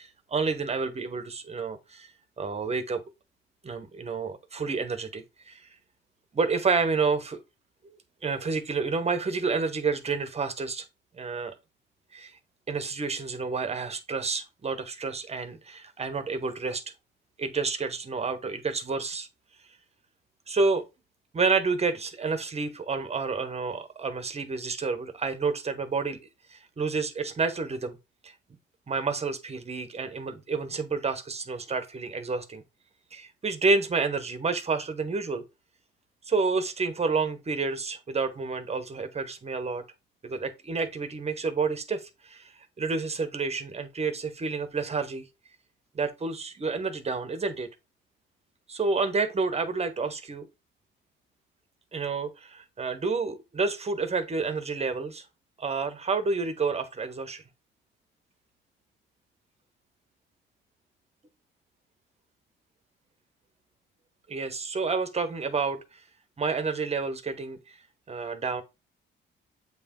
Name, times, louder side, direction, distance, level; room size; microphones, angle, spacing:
voice 1, 0.0-2.1 2.4-3.0 3.6-5.7 6.3-7.4 7.8-7.9 8.2-10.9 11.2-11.5 12.1-12.4 12.7-16.8 17.4-19.3 20.5-20.8 21.3-26.2 26.5-28.0 28.2-28.3 28.9-32.6 33.1-35.4 36.3-39.8 40.2-42.5 42.8-45.3 45.9-47.7 48.7-50.5 51.9-55.3 55.6-57.4 64.3-66.0 66.4-67.8 68.1-68.6, right 4 dB, 30° right, 1.0 m, -29 dB
7.9 x 3.4 x 3.7 m
cardioid pair, 90°, 20 cm